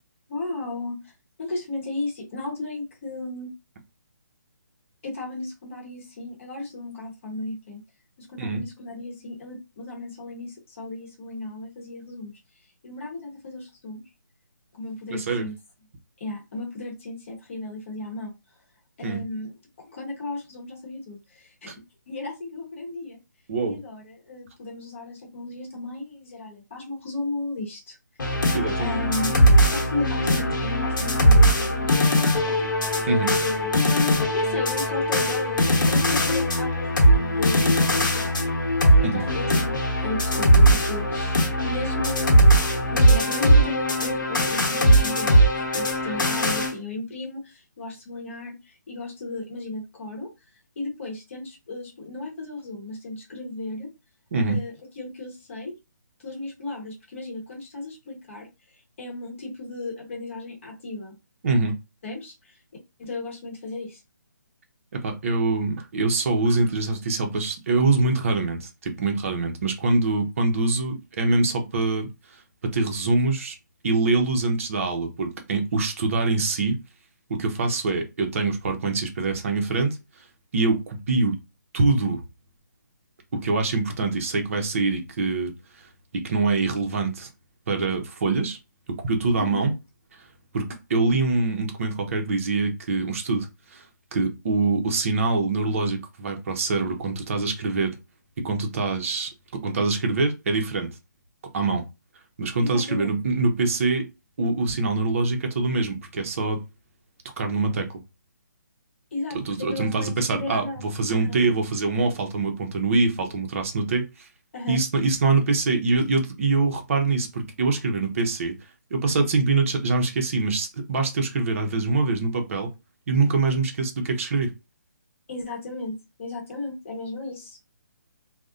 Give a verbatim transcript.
Uau! Nunca experimentei isso, tipo, na altura em que eu estava no secundário e assim, agora estou um bocado de forma diferente, mas quando estava no Hum. secundário e assim, ele usualmente só lia, só lia sobre aula e fazia resumos. Eu demorava tanto a fazer os resumos, que o meu poder É de sério? síntese, yeah, o meu poder de síntese é terrível e fazia à mão. Hum. Um, quando acabava os resumos já sabia tudo. E era assim que eu aprendia. Uou. E agora uh, podemos usar as tecnologias também e dizer, olha, faz-me um resumo disto. Um, e a nossa Uhum. Não sei, não importa o eu imprimo, eu gosto de sublinhar e gosto de, imagina, decoro e depois tento, não é fazer o resumo, mas tento escrever uhum. uh, aquilo que eu sei pelas minhas palavras, porque imagina, quando estás a explicar é um tipo de aprendizagem ativa, uhum. Percebes? Então eu gosto muito de fazer isso. Epá, eu, eu só uso a inteligência artificial para... Eu uso muito raramente, tipo, muito raramente, mas quando, quando uso é mesmo só para, para ter resumos e lê-los antes da aula, porque em, o estudar em si, o que eu faço é, eu tenho os PowerPoints e os P D Fs à minha frente e eu copio tudo o que eu acho importante e sei que vai sair e que, e que não é irrelevante para folhas, eu copio tudo à mão, porque eu li um, um documento qualquer que dizia que, um estudo, que o, o sinal neurológico que vai para o cérebro quando tu estás a escrever e quando tu estás, quando estás a escrever é diferente, à mão. Mas quando estás a escrever no, no P C, o, o sinal neurológico é todo o mesmo, porque é só tocar numa tecla. Exato. Tu, tu, tu, tu não estás a pensar, ah, vou fazer um T, vou fazer um O, falta-me a ponta no I, falta-me o traço no T. Uhum. Isso, isso não há no P C. E eu, eu, eu reparo nisso, porque eu a escrever no P C, eu passado cinco minutos já me esqueci, mas basta eu escrever às vezes uma vez no papel e eu nunca mais me esqueço do que é que escrevi. Exatamente, exatamente, é mesmo isso.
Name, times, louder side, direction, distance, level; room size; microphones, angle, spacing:
voice 1, 0.3-1.0 1.4-3.5 5.0-7.8 8.2-12.3 12.8-14.0 14.7-15.5 16.2-18.3 19.0-19.5 19.8-21.8 22.1-23.2 23.6-28.0 28.8-29.4 29.6-32.7 33.1-33.8 34.3-37.6 38.0-38.4 39.0-39.7 40.0-41.4 41.6-50.3 50.8-53.9 54.5-55.7 56.2-58.5 59.0-61.1 62.0-62.6 63.0-64.0 89.4-89.7 102.6-103.2 109.1-110.8 111.1-111.4 114.5-114.8 125.3-127.6, left 2 dB, 40° left, 0.9 m, -34 dB
voice 2, 15.1-15.5 19.0-19.2 21.7-21.8 23.5-23.8 28.5-29.0 33.0-33.3 39.0-39.2 54.3-54.6 61.4-61.7 65.0-72.1 72.6-73.6 73.8-76.8 77.3-80.0 80.5-81.4 81.7-82.2 83.3-85.5 85.8-87.3 87.7-88.6 88.9-89.7 90.5-93.9 94.1-98.0 98.4-100.9 101.5-101.8 102.4-104.1 104.4-106.6 107.4-108.0 109.3-114.3 114.7-118.6 118.9-122.7 123.1-124.5, right 3 dB, 45° right, 0.6 m, -24 dB
sound 1, 28.2-46.7, equal, 85° left, 0.9 m, -20 dB
2.5 x 2.0 x 2.4 m
hypercardioid pair, 160°, 10 cm